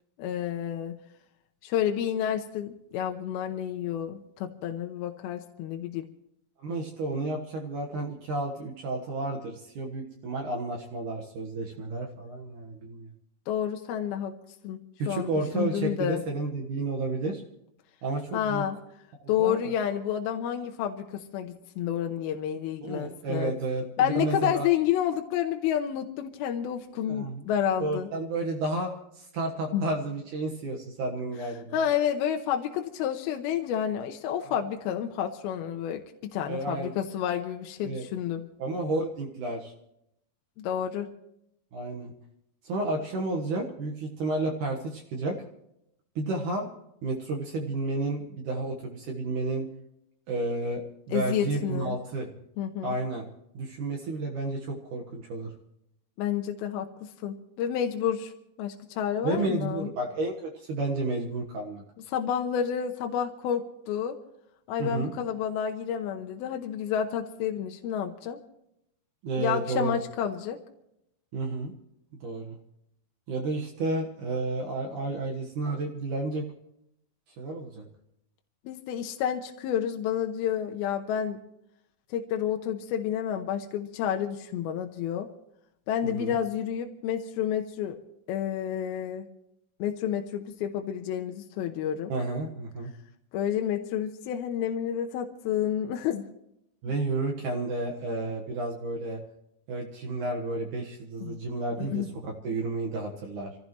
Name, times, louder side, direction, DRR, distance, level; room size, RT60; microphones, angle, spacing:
voice 1, 0.2-1.0 1.6-6.1 13.5-14.3 14.6-16.2 18.3-18.8 19.3-23.5 24.0-28.1 29.7-29.8 31.7-36.0 36.3-38.4 40.6-41.1 51.1-52.0 52.6-52.9 56.2-58.3 58.6-59.9 62.1-64.2 64.7-68.4 69.4-70.6 78.7-81.4 82.1-85.3 85.9-88.0 88.3-89.3 89.8-92.1 93.3-96.2 101.2-101.4 101.8-102.1, left 9 dB, 80° left, 4 dB, 2.8 m, -30 dB
voice 2, 6.6-13.1 15.0-17.4 18.0-18.6 19.4-19.7 22.8-24.7 27.0-27.4 27.8-31.8 36.5-36.9 37.8-38.0 38.6-39.7 41.7-42.1 42.6-45.4 46.2-46.7 47.0-49.7 50.3-52.3 52.8-53.3 53.5-55.5 59.2-61.8 64.8-65.1 69.2-70.0 71.3-71.7 72.2-72.6 73.3-76.4 77.4-77.9 86.0-86.3 92.1-92.9 96.8-99.2 99.7-103.5, right 2 dB, 60° right, 0 dB, 2.6 m, -31 dB
26.0 x 15.0 x 3.1 m, 0.79 s
omnidirectional pair, 4.4 m